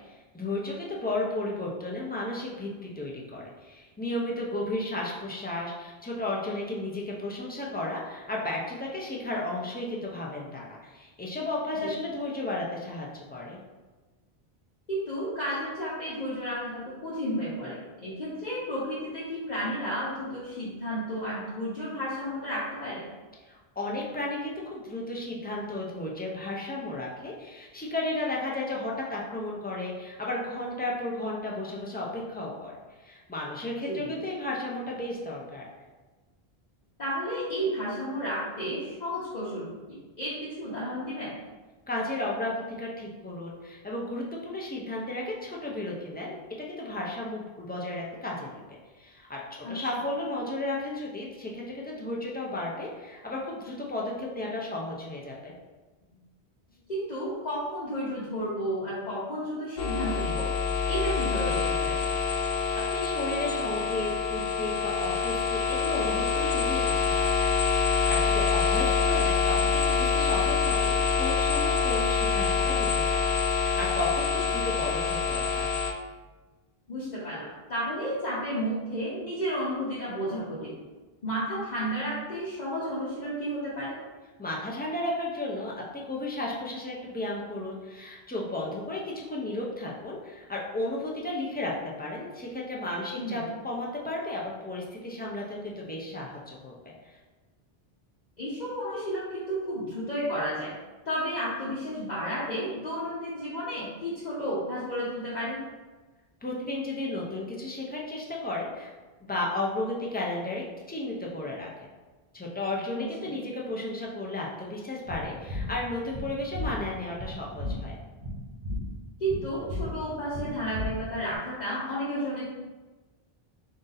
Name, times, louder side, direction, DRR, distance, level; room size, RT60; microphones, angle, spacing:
voice 1, 0.3-13.6 23.4-35.7 41.9-46.4 46.7-48.5 49.0-55.5 62.4-62.5 62.9-70.9 71.2-75.7 84.4-91.7 92.0-97.2 106.4-108.9 109.3-111.7 112.3-118.0, left 2 dB, 10° left, -3 dB, 0.5 m, -34 dB
voice 2, 14.9-23.0 33.8-34.1 37.0-41.3 49.6-49.8 56.9-60.5 60.9-62.0 76.9-80.7 81.2-84.0 93.2-93.5 98.4-100.7 101.0-105.6 113.0-113.1 119.2-122.5, equal, 45° left, -9 dB, 0.9 m, -32 dB
sound 1, 59.8-75.9, left 5 dB, 80° left, 0.8 m, -26 dB
sound 2, 115.1-121.4, left 2 dB, 55° right, 0.9 m, -36 dB
3.8 x 2.6 x 3.9 m, 1.2 s
omnidirectional pair, 1.0 m